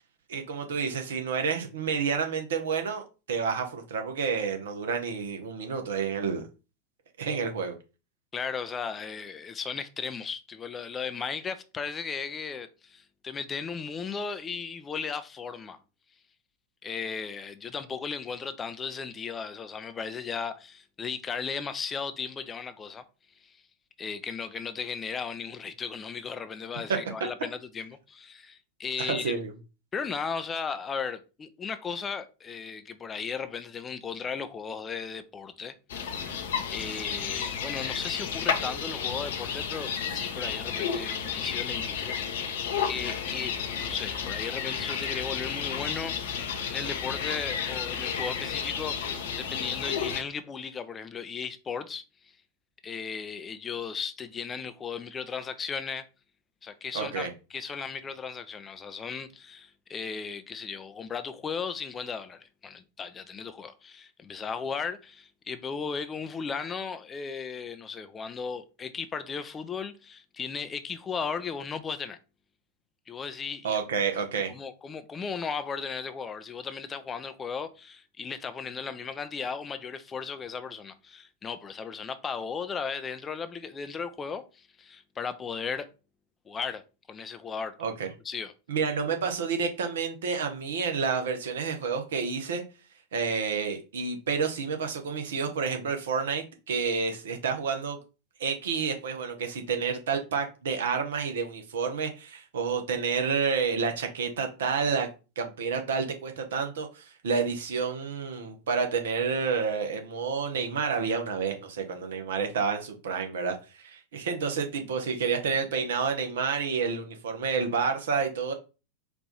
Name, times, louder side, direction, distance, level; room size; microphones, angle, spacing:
voice 1, 0.3-6.4 7.2-7.7 29.0-29.5 56.9-57.3 73.6-74.5 87.8-88.1 88.7-92.6 93.1-98.0 98.4-105.1 105.4-118.5, right 5 dB, 60° right, 0.9 m, -29 dB
voice 2, 8.3-15.8 16.8-23.0 23.4-23.6 24.0-29.4 29.9-35.8 36.7-52.3 52.8-56.0 56.6-72.2 73.1-73.8 74.5-85.9 86.5-86.8 87.1-87.7 88.2-88.5, left 6 dB, 20° left, 0.4 m, -36 dB
sound 1, 35.9-50.2, left 7 dB, 60° left, 0.7 m, -32 dB
4.6 x 2.6 x 4.2 m
figure-of-eight pair, 90°, 0 cm